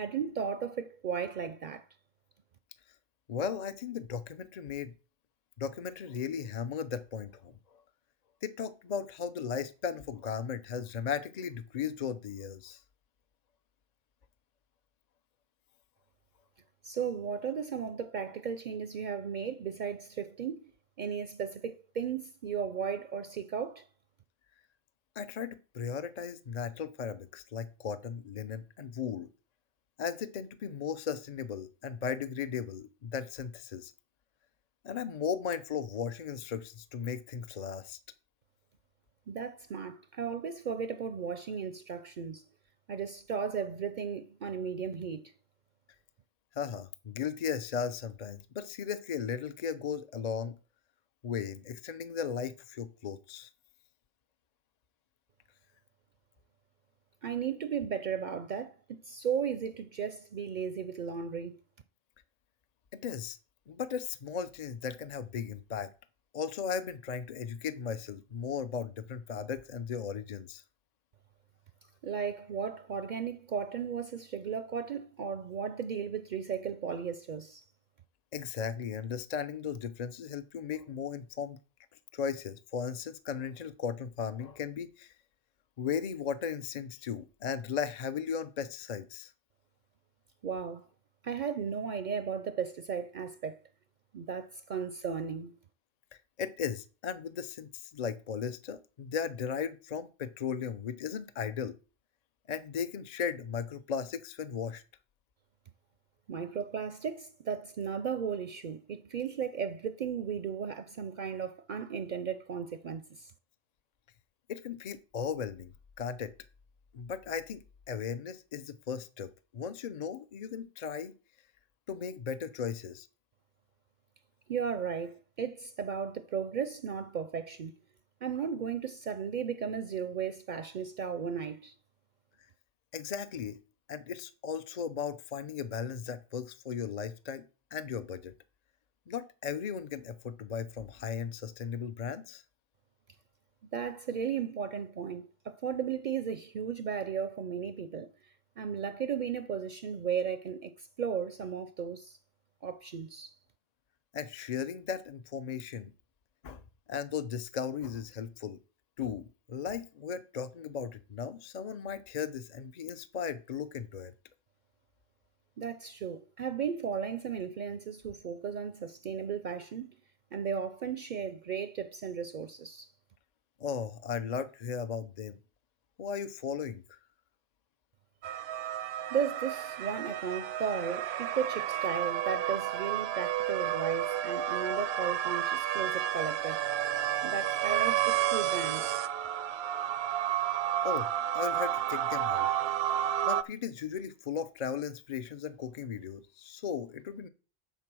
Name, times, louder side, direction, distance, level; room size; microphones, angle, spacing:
voice 1, 0.0-1.9 16.8-20.7 21.0-23.8 39.3-42.4 42.9-45.3 57.2-61.6 72.0-77.6 90.4-90.9 91.2-93.6 94.1-95.5 106.3-113.3 124.5-127.7 128.2-131.7 143.7-148.1 148.6-152.2 152.6-153.4 165.6-169.9 170.3-172.9 179.1-186.6 187.2-189.0, right 7 dB, 55° right, 0.6 m, -35 dB
voice 2, 3.3-4.9 5.6-7.8 8.4-12.8 25.2-29.3 30.0-33.9 34.8-38.0 46.6-50.6 51.2-53.5 62.9-63.4 63.7-65.9 66.3-70.6 78.3-81.6 82.1-85.1 85.8-89.3 96.4-101.8 102.5-104.8 114.5-115.7 116.0-116.3 116.9-121.1 121.9-123.1 132.9-133.6 133.9-137.4 137.7-138.3 139.1-142.4 154.1-155.9 156.4-156.6 156.9-158.6 159.0-164.1 173.6-175.4 176.0-177.0 190.8-192.5 193.2-197.3, left 7 dB, 50° left, 0.6 m, -36 dB
sound 1, 178.2-193.4, right 12 dB, 85° right, 0.8 m, -31 dB
9.2 x 4.2 x 6.1 m
omnidirectional pair, 1.0 m